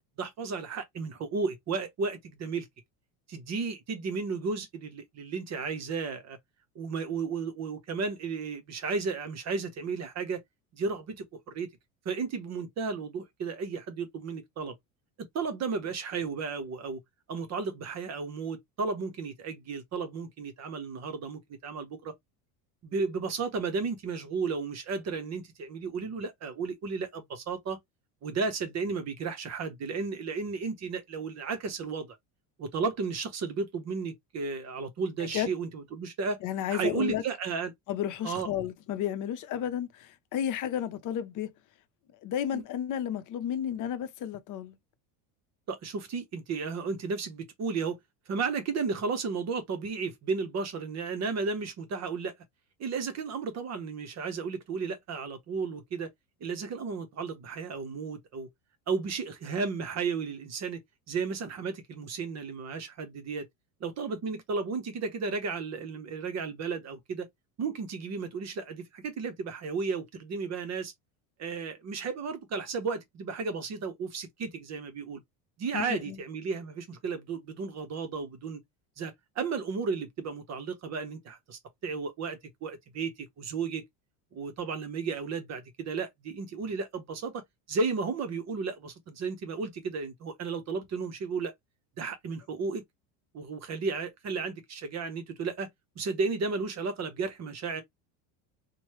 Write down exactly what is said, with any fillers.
ده احفظي على حق من حقوقِك، وق وقتِك ده ملكِك، تدّيه تدّي منّه جزء لل للي أنتِ عايزاه وما و و وكمان آآ مش عايزة مش عايزة تعملي حاجة، دي رغبتِك وحريتِك، فأنتِ بمنتهى الوضوح كده أي حد يطلب منِّك طلب، الطلب ده ما بيبقاش حيوي بقى أو أو أو متعلق بحياة أو موت، طلب ممكن يتأجل، طلب ممكن يتعمل النهارده، ممكن يتعمل بكرة، ب ببساطة ما دام أنتِ مشغولة ومش قادرة إن أنتِ تعمليه، قولي له لأ، قولي قولي لأ ببساطة، وده صدقيني ما بيجرحش حد، لإن لإن أنتِ ن لو انعكس الوضع وطلبتِ من الشخص اللي بيطلب منِّك آه، على طول ده بجد؟ الشيء وأنتِ ما بتقوليش لأ، يعني عايزة هيقول أقول لِك لك لأ. ما بيروحوش آه. خالص، ما بيعملوش أبدًا أي حاجة أنا باطالب بيها، دايمًا أنا اللي مطلوب منّي إن أنا بس اللي أطالب. ط شُفتِ أنتِ أهو أنتِ نفسِك بتقولي أهو، فمعنى كده إن خلاص الموضوع طبيعي ف بين البشر إن أنا ما دام مش متاح أقول لأ، إلا إذا كان الأمر طبعًا مش عايز أقول لِك تقولي لأ على طول وكده، إلا إذا كان الأمر متعلق بحياة أو موت أو أو بشيء هام حيوي للإنسان، زي مثلًا حماتِك المسنة اللي ما معهاش حد ديّة، لو طلبت منِّك طلب وأنتِ كده، كده راجعة ال ال راجعة البلد أو كده، ممكن تجيبيه ما تقوليش لأ، دي في الحاجات اللي هي بتبقى حيوية وبتخدمي بيها ناس، آآ مش هيبقى برضُك على حساب وقتِك، بتبقى حاجة بسيطة وفي سكتِك زي ما بيقولوا. دي عادي إمم. تعمليها ما فيش مشكلة بدون بدون غضاضة وبدون زعل، أمّا الأمور اللي بتبقى متعلقة بقى إن أنتِ هتستقطعي و وقتِك، وقت بيتِك وزوجِك، وطبعًا لمّا ييجي أولاد بعد كده لأ، دي أنتِ قولي لأ ببساطة زي ما هُم بيقولوا لأ ببساطة، زي أنتِ ما قُلتِ كده أنتِ هو أنا لو طلبت منهم شيء بيقولوا لأ، ده حق من حقوقِك و وخلّيه ع خلّي عندِك الشجاعة إن أنتِ تقولي لأ، وصدقيني ده ما لوش علاقة لا بجرح مشاعر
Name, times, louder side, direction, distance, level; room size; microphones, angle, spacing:
voice 1, 0.2-2.7 3.3-6.4 6.7-10.4 10.7-11.7 12.0-14.7 15.3-17.0 17.3-22.1 22.8-27.8 28.2-32.1 32.6-36.4 36.7-37.7 38.2-38.5 42.5-42.6 45.7-48.0 48.3-52.3 52.8-56.1 56.4-58.5 58.9-60.8 61.1-63.5 63.8-67.3 67.6-70.9 71.4-75.2 75.6-78.6 79.0-83.8 84.3-87.4 87.7-91.5 92.0-92.8 93.3-95.7 96.0-97.8, right 4 dB, 35° right, 0.8 m, -33 dB
voice 2, 36.4-37.2 37.9-41.5 42.2-44.8 75.7-76.2, left 10 dB, 45° left, 0.7 m, -32 dB
3.0 x 2.2 x 3.0 m
supercardioid pair, 120°, 45 cm